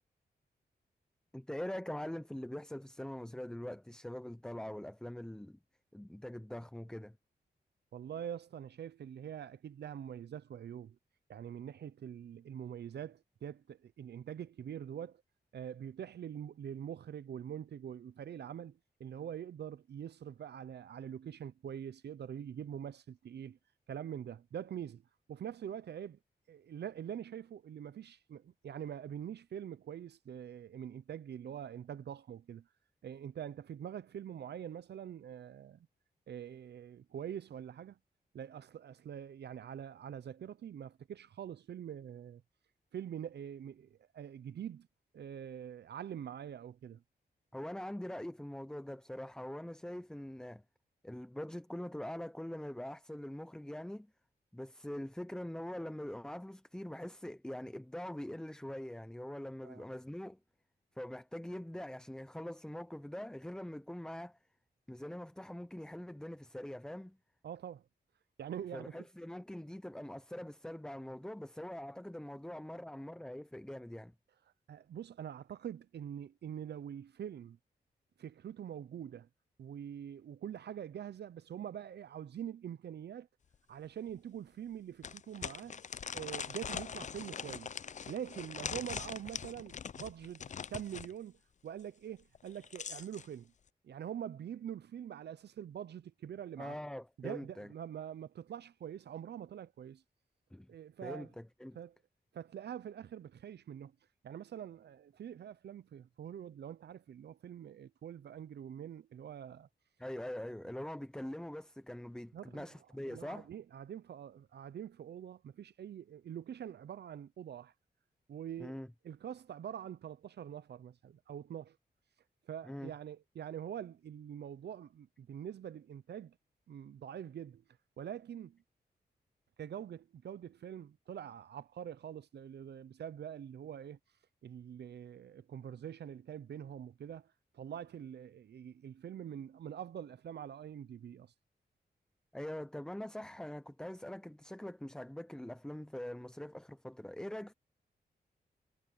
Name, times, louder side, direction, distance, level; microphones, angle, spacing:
voice 1, 1.3-5.6 5.9-7.2 47.5-50.6 51.0-54.1 54.5-60.4 61.0-64.4 64.9-67.2 68.7-74.1 96.6-97.7 100.5-100.7 101.0-101.8 110.0-113.5 118.6-118.9 122.6-122.9 142.3-147.5, left 1 dB, 5° left, 0.6 m, -43 dB
voice 2, 7.9-11.0 11.3-15.2 15.5-23.6 23.9-25.0 25.3-26.2 26.5-32.7 33.0-35.9 36.3-38.0 38.3-42.4 42.9-44.9 45.1-47.0 59.6-59.9 67.4-67.8 68.4-69.0 74.7-77.6 78.2-79.3 79.6-83.3 83.7-85.8 86.1-87.8 88.1-91.4 91.6-93.5 93.8-96.8 97.2-100.0 100.7-101.3 101.8-101.9 102.3-103.9 104.2-109.7 112.3-112.7 113.1-117.7 118.3-118.8 119.0-121.8 122.5-126.4 126.7-127.6 128.0-128.6 129.6-134.0 134.4-141.3, right 9 dB, 75° right, 0.6 m, -44 dB
sound 1, 83.5-83.6 84.1-84.2 85.0-91.1 92.3-93.3, left 7 dB, 45° left, 0.5 m, -42 dB
cardioid pair, 80°, 17 cm